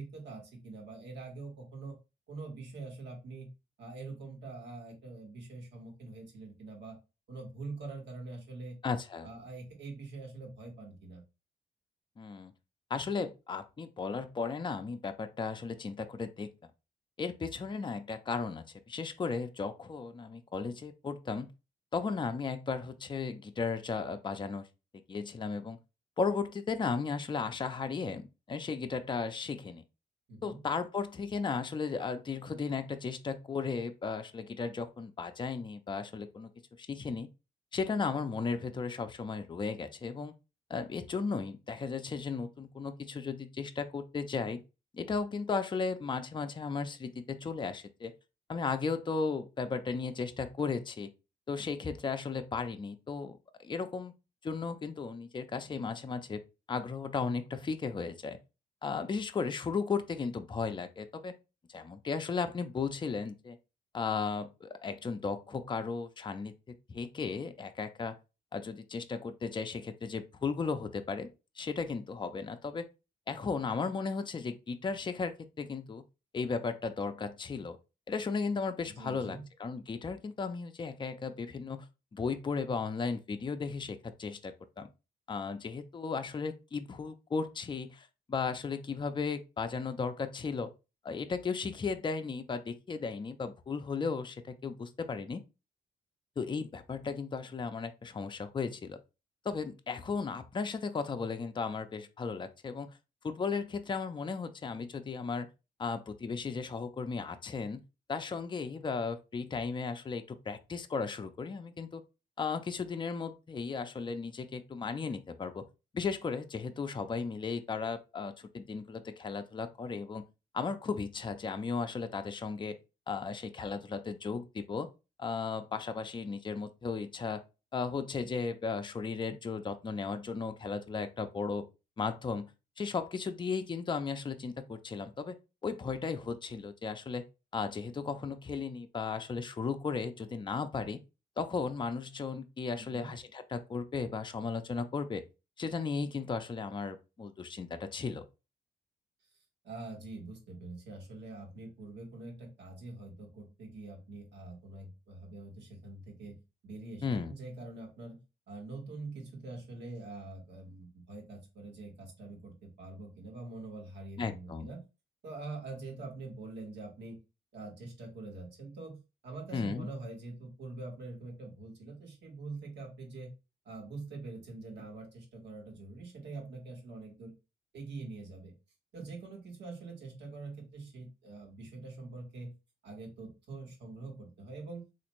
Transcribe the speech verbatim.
অভিজ্ঞতা আছে কিনা বা এর আগেও কখনো কোনো বিষয় আসলে আপনি আ এরকমটা আ একটা বিষয়ের সম্মুখীন হয়েছিলেন কিনা বা কোনো ভুল করার কারণে আসলে আচ্ছা। আ এই এই বিষয়ে আসলে ভয় পান কিনা? হুম। আসলে আপনি বলার পরে না আমি ব্যাপারটা আসলে চিন্তা করে দেখলাম। এর পেছনে না একটা কারণ আছে। বিশেষ করে যখন আমি কলেজে পড়তাম, তখন না আমি একবার হচ্ছে গিটার চা বাজানো শিখতে গিয়েছিলাম এবং পরবর্তীতে না আমি আসলে আশা হারিয়ে অ্যা সেই গিটারটা আর শিখিনি। হু, তো হু। তারপর থেকে না আসলে আ দীর্ঘদিন একটা চেষ্টা করে বা আসলে গিটার যখন বাজাইনি বা আসলে কোনো কিছু শিখিনি, সেটা না আমার মনের ভেতরে সবসময় রয়ে গেছে এবং আ এর জন্যই দেখা যাচ্ছে যে নতুন কোনো কিছু যদি চেষ্টা করতে যাই, এটাও কিন্তু আসলে মাঝে, মাঝে আমার স্মৃতিতে চলে আসে যে আমি আগেও তো ব্যাপারটা নিয়ে চেষ্টা করেছি। তো সেই ক্ষেত্রে আসলে পারিনি। তো এরকম জন্য কিন্তু নিজের কাছেই মাঝে, মাঝে আগ্রহটা অনেকটা ফিকে হয়ে যায়। আ বিশেষ করে শুরু করতে কিন্তু ভয় লাগে। তবে যেমনটি আসলে আপনি বলছিলেন যে আ একজন দক্ষ কারো সান্নিধ্যে থেকে একা, একা আ যদি চেষ্টা করতে চাই সেক্ষেত্রে যে ভুলগুলো হতে পারে সেটা কিন্তু হবে না। তবে এখন আমার মনে হচ্ছে যে গিটার শেখার ক্ষেত্রে কিন্তু এই ব্যাপারটা দরকার ছিল। এটা শুনে কিন্তু আমার বেশ জি, ভালো জি। লাগছে। কারণ গিটার কিন্তু আমি ওই যে একা, একা বিভিন্ন বই পড়ে বা অনলাইন ভিডিও দেখে শেখার চেষ্টা করতাম। আ যেহেতু আসলে কি ভুল করছি বা আসলে কিভাবে বাজানো দরকার ছিল, আ এটা কেউ শিখিয়ে দেয়নি বা দেখিয়ে দেয়নি বা ভুল হলেও সেটা কেউ বুঝতে পারেনি। তো এই ব্যাপারটা কিন্তু আসলে আমার একটা সমস্যা হয়েছিল। তবে এখন আপনার সাথে কথা বলে কিন্তু আমার বেশ ভালো লাগছে এবং ফুটবলের ক্ষেত্রে আমার মনে হচ্ছে আমি যদি আমার আ প্রতিবেশী যে সহকর্মী আছেন, তার সঙ্গেই বা ফ্রি টাইমে আসলে একটু প্র্যাকটিস করা শুরু করি, আমি কিন্তু আ কিছুদিনের মধ্যেই আসলে নিজেকে একটু মানিয়ে নিতে পারবো। বিশেষ করে যেহেতু সবাই মিলেই তারা আ ছুটির দিনগুলোতে খেলাধুলা করে এবং আমার খুব ইচ্ছা যে আমিও আসলে তাদের সঙ্গে আ সেই খেলাধুলাতে যোগ দিব। আ পাশাপাশি নিজের মধ্যেও ইচ্ছা আ হচ্ছে যে আ শরীরের য যত্ন নেওয়ার জন্য খেলাধুলা একটা বড় মাধ্যম। সেই সবকিছু দিয়েই কিন্তু আমি আসলে চিন্তা করছিলাম। তবে ওই ভয়টাই হচ্ছিল যে আসলে আ যেহেতু কখনো খেলিনি বা আসলে শুরু করে যদি না পারি, তখন মানুষজন কি হু, আসলে হু। হাসি ঠাট্টা করবে বা সমালোচনা করবে? সেটা নিয়েই কিন্তু আসলে আমার মূল দুশ্চিন্তাটা ছিল। আ জি, বুঝতে পেরেছি। আসলে আপনি পূর্বে কোনো একটা কাজে হয়তো করতে গিয়ে আপনি আ কোনো একভাবে হয়তো সেখান থেকে বেরিয়ে হুম, এসেছেন। যে কারণে আপনার আ নতুন কিছুতে আসলে আ আম ভয় কাজ করে যে কাজটা আমি করতে পারবো কিনা বা মনোবল হারিয়ে ফেলবো একদম। কিনা। তো আ আ যেহেতু আপনি বললেন যে আপনি আ চেষ্টা করে যাচ্ছেন। তো আমার কাছে হুম, মনে হয় যেহেতু পূর্বে আপনার এরকম একটা ভুল ছিল, তো সেই ভুল থেকে আপনি যে আ বুঝতে পেরেছেন যে না আমার চেষ্টা করাটা জরুরি, সেটাই আপনাকে আসলে অনেক দূর এগিয়ে নিয়ে যাবে। তো যেকোনো কিছু আসলে চেষ্টা করার ক্ষেত্রে সেই আ বিষয়টা সম্পর্কে আগে তথ্য সংগ্রহ করতে হয় এবং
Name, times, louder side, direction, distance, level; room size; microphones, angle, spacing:
voice 1, 0.0-2.0 2.3-3.5 3.8-7.0 7.3-8.8 9.2-11.2 30.3-30.6 78.9-79.4 142.8-143.1 149.6-156.4 156.6-158.2 158.5-164.8 165.2-167.2 167.5-169.0 169.2-173.3 173.6-177.3 177.7-178.5 178.9-182.5 182.8-184.8, right 3 dB, 75° right, 1.3 m, -44 dB
voice 2, 8.8-9.3 12.2-12.5 12.9-16.5 17.2-21.5 21.9-24.7 25.1-25.8 26.2-29.8 30.4-36.5 36.8-37.3 37.7-40.3 40.7-44.6 44.9-48.1 48.5-51.1 51.5-54.1 54.4-56.4 56.7-58.4 58.8-61.3 61.7-63.6 63.9-68.2 68.5-71.3 71.6-72.9 73.3-76.0 76.3-77.8 78.1-81.9 82.1-84.9 85.3-90.7 91.0-95.4 96.4-99.0 99.4-103.0 103.2-105.5 105.8-107.8 108.1-112.0 112.4-115.6 115.9-120.2 120.5-122.7 123.1-124.9 125.2-127.4 127.7-131.7 132.0-132.5 132.8-135.4 135.6-137.2 137.5-141.0 141.4-145.2 145.6-148.3 157.0-157.3 164.2-164.7 169.5-169.9, left 5 dB, 25° left, 0.5 m, -35 dB
3.4 x 2.5 x 3.0 m
cardioid pair, 85°, 18 cm